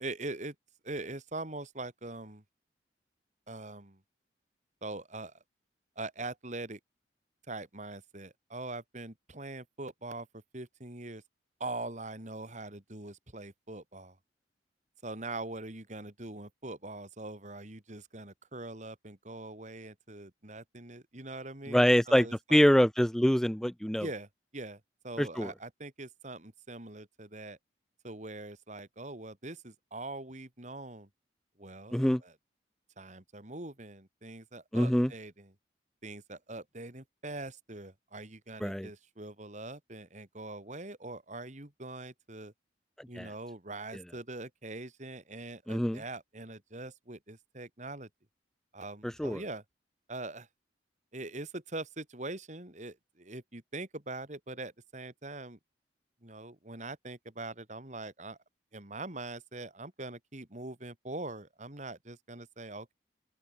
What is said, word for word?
It it it's it it's almost like, um um, so, uh, a athletic type mindset. "Oh, I've been playing football for fifteen years. All I know how to do is play football." So now what are you gonna do when football's over? Are you just gonna curl up and go away into nothingness? You know what I mean? Right, it's So like the it's like fear of just losing what you know. Yeah, yeah. For So I sure. I think it's something similar to that, to where it's like, "Oh, well, this is all we've known." Well, Mhm. uh, times are moving, things are Mhm. updating, things are updating faster. Are you gonna Right. just shrivel up and and go away, or are you going to, you Adapt. know, rise Yeah. to the occasion and Mhm. adapt and adjust with this technology? Um, For so sure. yeah, uh it it's a tough situation, it if you think about it, but at the same time, you know, when I think about it, I'm like, uh, in my mindset, I'm gonna keep moving forward. I'm not just gonna say, "Ok"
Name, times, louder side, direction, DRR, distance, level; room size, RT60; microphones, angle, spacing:
voice 1, 0.0-0.5 0.8-2.4 3.5-4.0 4.8-5.3 6.0-6.8 7.5-10.3 10.5-11.2 11.6-14.2 15.0-22.7 24.0-27.6 28.0-31.1 31.6-32.3 33.0-35.5 36.0-42.5 43.1-48.1 48.7-49.6 50.1-50.5 51.1-55.6 56.2-58.4 58.7-62.9, right 2 dB, 40° right, 2.7 m, -42 dB
voice 2, 21.7-24.1 25.2-25.5 31.9-32.2 34.7-35.1 38.6-38.9 43.2-43.3 45.7-46.0 49.0-49.4, equal, 5° left, 0.4 m, -25 dB
open air
head